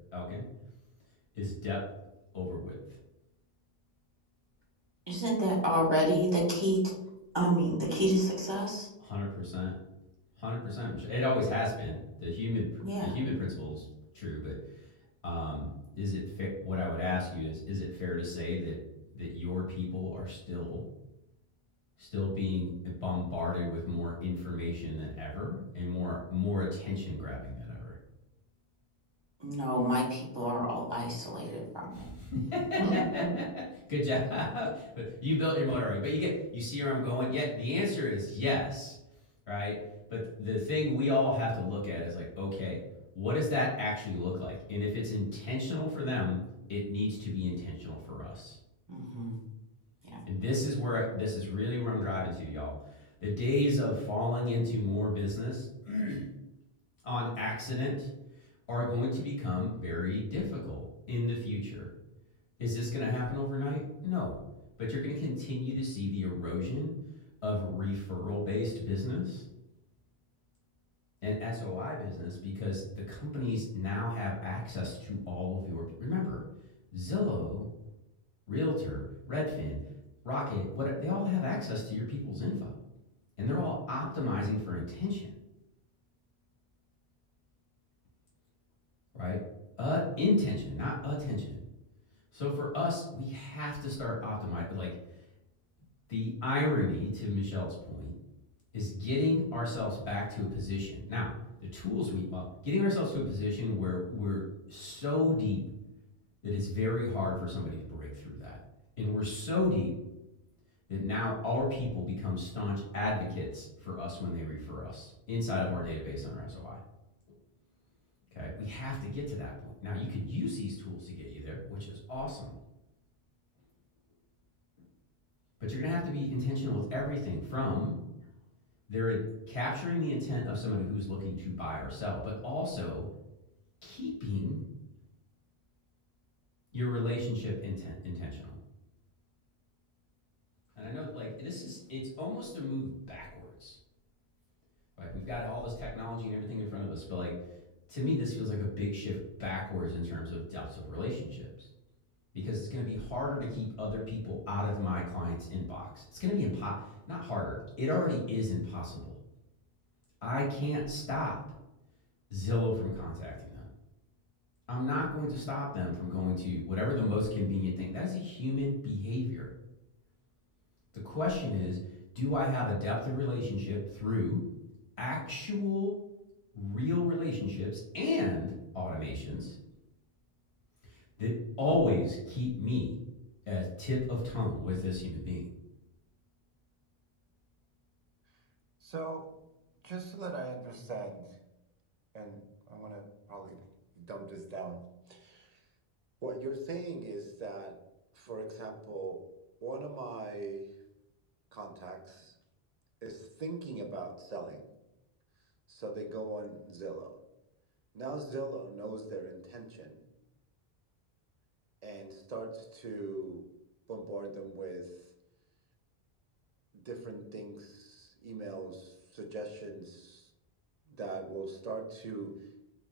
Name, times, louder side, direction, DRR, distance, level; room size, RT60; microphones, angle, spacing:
voice 1, 0.1-0.4 1.3-1.8 2.3-2.7 9.0-9.7 10.4-13.8 14.1-14.6 15.2-15.7 15.9-18.7 19.1-20.8 22.0-27.9 31.9-39.0 39.5-39.8 40.1-42.8 43.1-46.4 46.7-48.6 50.3-56.3 57.0-58.1 58.7-61.9 62.6-64.4 64.8-66.9 67.4-69.4 71.2-76.4 76.9-77.7 78.5-79.8 80.2-82.7 83.4-85.2 89.1-89.4 89.8-91.6 92.3-94.9 96.1-98.1 98.7-101.3 101.7-104.4 104.7-105.6 106.4-108.6 109.0-109.9 110.9-116.8 118.3-122.5 125.6-127.9 128.9-133.0 133.8-134.6 136.7-138.4 140.8-143.8 145.0-147.3 147.9-151.7 152.3-156.8 157.1-159.1 160.2-161.4 162.3-163.6 164.7-169.5 171.0-171.8 172.1-174.4 175.0-175.9 176.5-179.5 180.9-182.9 183.5-185.4, left 2 dB, 80° left, -5 dB, 1.6 m, -33 dB
voice 2, 5.1-6.8 7.3-8.9 12.8-13.2 29.4-32.0 32.8-32.9 33.2-33.3 34.2-34.3 48.9-49.3 50.0-50.2, equal, 25° right, -4 dB, 1.0 m, -29 dB
voice 3, 188.8-189.3 189.8-191.4 192.1-193.6 194.0-195.6 196.2-197.8 198.1-199.3 199.6-200.8 201.5-202.3 203.0-204.7 205.7-207.1 207.9-210.0 211.8-213.5 213.9-215.1 216.7-220.3 220.9-222.5, right 3 dB, 50° right, 3 dB, 0.5 m, -41 dB
4.0 x 4.0 x 2.3 m, 0.88 s
omnidirectional pair, 1.1 m